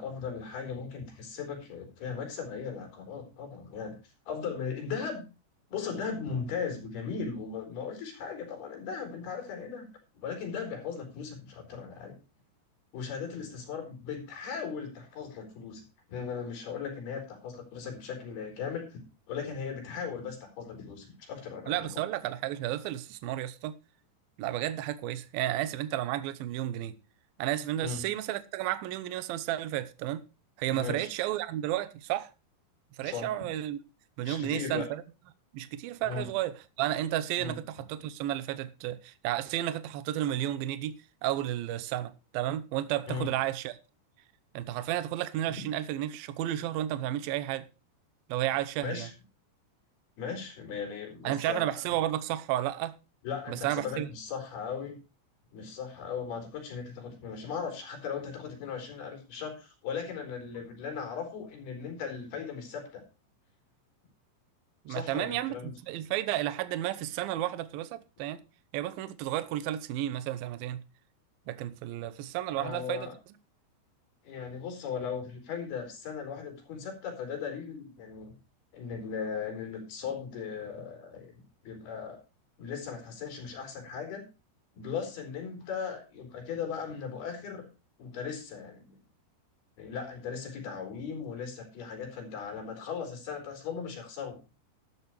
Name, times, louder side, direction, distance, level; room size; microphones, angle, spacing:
voice 1, 0.0-3.9 4.3-5.2 5.7-9.9 10.1-12.1 12.9-15.8 16.1-21.9 27.8-28.0 30.7-31.1 33.0-33.3 34.2-34.9 36.0-36.3 37.4-37.6 43.1-43.3 48.8-49.1 50.2-51.7 53.2-55.0 55.5-63.0 64.9-65.7 72.5-73.1 74.2-78.4 78.7-82.2 82.6-84.2 84.7-87.7 88.0-89.0 89.8-94.4, left 6 dB, 65° left, 5.8 m, -38 dB
voice 2, 21.7-23.7 24.4-26.9 27.4-30.2 30.6-32.3 33.0-33.8 34.2-35.0 35.5-41.0 41.2-43.8 44.5-47.7 48.3-49.1 51.2-53.0 53.5-54.1 64.9-68.4 68.7-70.8 71.5-73.1, right 13 dB, 75° right, 2.3 m, -32 dB
13.5 x 12.5 x 3.1 m
omnidirectional pair, 4.9 m